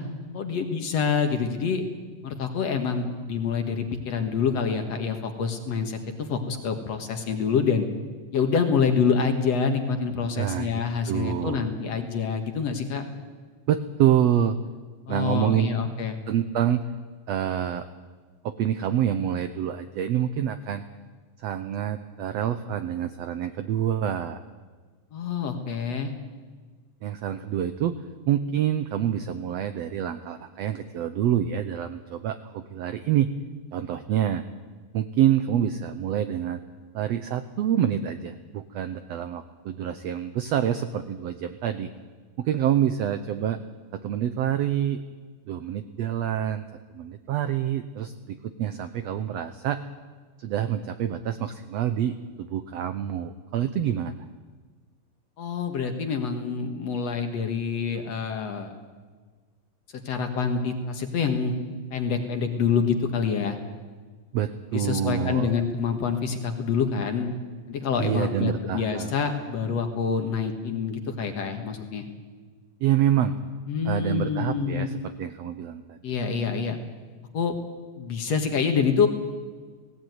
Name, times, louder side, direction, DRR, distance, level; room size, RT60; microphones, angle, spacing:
voice 1, 0.3-1.8 2.2-7.9 8.3-13.0 15.1-16.2 25.1-26.1 55.4-58.8 60.1-61.5 61.9-63.6 64.7-67.3 67.7-72.1 73.7-74.9 76.0-76.8 77.3-77.5 78.0-79.1, left 6 dB, 55° left, 5 dB, 2.5 m, -26 dB
voice 2, 10.4-11.6 13.7-14.6 15.1-15.7 16.3-16.8 17.3-17.8 18.4-20.8 21.4-24.4 27.0-28.0 28.3-33.3 33.7-34.4 34.9-36.6 36.9-41.9 42.4-43.6 43.9-45.0 45.5-46.7 46.9-49.8 50.4-54.2 64.3-65.6 68.0-69.1 72.8-73.4 73.8-76.0, right 10 dB, 80° right, 10 dB, 1.5 m, -27 dB
18.0 x 17.5 x 9.4 m, 1.4 s
omnidirectional pair, 4.0 m